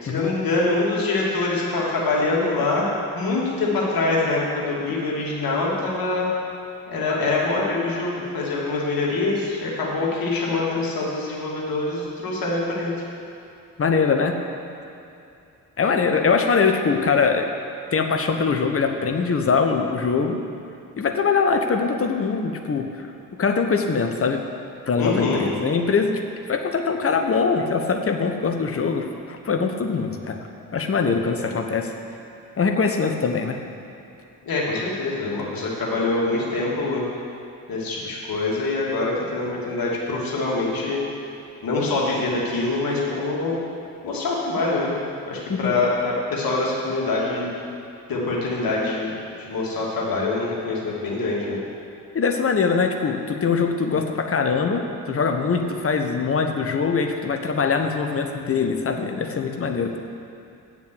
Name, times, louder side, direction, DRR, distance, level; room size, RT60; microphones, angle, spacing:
voice 1, 0.0-2.8 3.1-6.3 6.9-12.9 25.0-25.4 34.4-37.0 37.7-41.0 41.6-43.6 44.0-44.9 45.3-47.5 48.1-49.1 49.4-51.6, left 3 dB, 50° left, -5 dB, 2.9 m, -24 dB
voice 2, 13.8-14.4 15.8-17.5 17.9-20.4 21.0-23.1 23.4-24.4 24.8-26.2 26.5-30.4 30.7-31.9 32.6-33.6 45.5-45.7 52.1-59.9, left 5 dB, 30° left, 5 dB, 1.1 m, -22 dB
7.9 x 7.2 x 8.0 m, 2.7 s
figure-of-eight pair, 40°, 46 cm